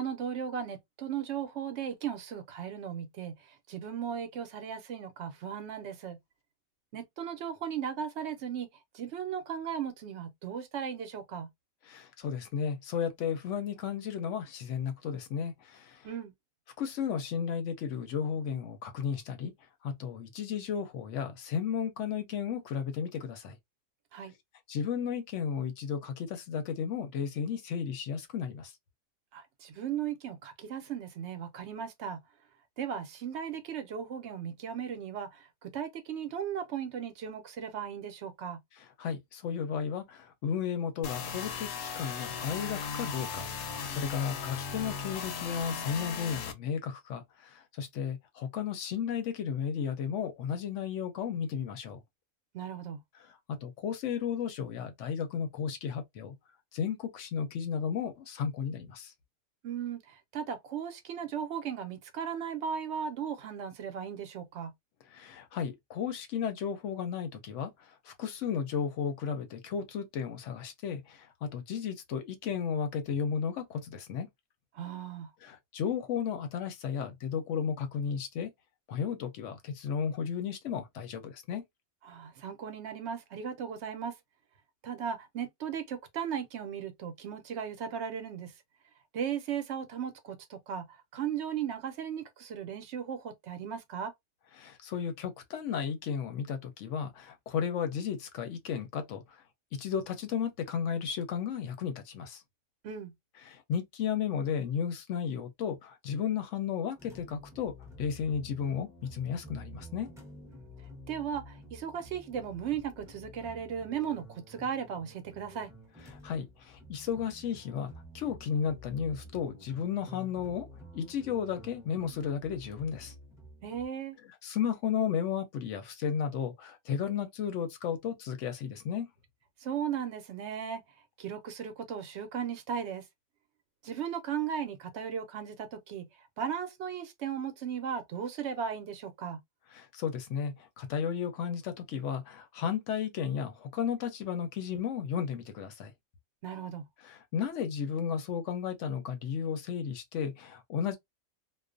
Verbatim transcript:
他の同僚がネットの情報で意見をすぐ変えるのを見て、自分も影響されやすいのか不安なんです。ネットの情報に流されずに自分の考えを持つにはどうしたらいいんでしょうか？そうですね。そうやって不安に感じるのは自然なことですね。うん。複数の信頼できる情報源を確認したり、あと一時情報や専門家の意見を比べてみてください。はい。自分の意見を一度書き出すだけでも冷静に整理しやすくなります。あ、自分の意見を書き出すんですね。わかりました。では、信頼できる情報源を見極めるには、具体的にどんなポイントに注目すればいいんでしょうか？はい、そういう場合は、運営元が公的機関の大学かどうか、それから書き手の経歴や専門分野が明確か、そして他の信頼できるメディアでも同じ内容かを見てみましょう。なるほど。あと、厚生労働省や大学の公式発表、全国紙の記事なども参考になります。うん、ただ、公式な情報源が見つからない場合は、どう判断すればいいんでしょうか？はい、公式な情報がないときは、複数の情報を比べて共通点を探して、あと事実と意見を分けて読むのがコツですね。ああ、情報の新しさや出どころも確認して、迷うときは結論を保留にしても大丈夫ですね。ああ、参考になります。ありがとうございます。ただ、ネットで極端な意見を見ると気持ちが揺さぶられるんです。冷静さを保つコツとか、感情に流されにくくする練習方法ってありますか？そういう極端な意見を見たときは、これは事実か意見かと、一度立ち止まって考える習慣が役に立ちます。うん。日記やメモでニュース内容と自分の反応を分けて書くと、冷静に自分を見つめやすくなりますね。では、忙しい日でも無理なく続けられるメモのコツがあれば教えてください。はい。忙しい日は、今日気になったニュースと自分の反応をいち行だけメモするだけで十分です。えー、スマホのメモアプリや付箋など、手軽なツールを使うと続けやすいですね。そうなんですね。記録することを習慣にしたいです。自分の考えに偏りを感じたとき、バランスのいい視点を持つにはどうすればいいんでしょうか？そうですね。偏りを感じたときは、反対意見や他の立場の記事も読んでみてください。なるほど。なぜ自分がそう考えたのか理由を整理して、同じ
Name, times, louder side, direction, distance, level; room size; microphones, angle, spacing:
voice 1, 0.0-3.3 3.7-6.2 6.9-8.7 8.9-11.5 16.0-16.3 24.1-24.3 29.3-32.2 32.8-38.6 52.5-53.0 59.6-64.7 74.7-75.3 82.0-84.2 84.8-88.5 89.1-90.9 91.1-94.1 102.8-103.1 111.1-115.7 123.6-124.2 129.6-130.8 131.2-133.0 133.8-136.0 136.4-139.4 146.4-146.8, right 8 dB, 65° right, 0.8 m, -36 dB
voice 2, 11.9-16.1 16.8-19.5 19.8-23.6 24.7-28.7 39.0-52.0 53.5-56.3 56.7-59.1 65.1-74.3 75.4-78.5 78.9-81.6 94.6-99.4 99.7-102.4 103.5-110.1 116.1-120.7 120.9-123.1 124.4-129.1 139.7-145.9 147.0-151.0, left 7 dB, 70° left, 0.8 m, -34 dB
sound 1, 41.0-46.5, left 6 dB, 85° left, 1.0 m, -37 dB
sound 2, 106.9-123.9, equal, 5° right, 0.5 m, -51 dB
2.4 x 2.1 x 2.4 m
omnidirectional pair, 1.5 m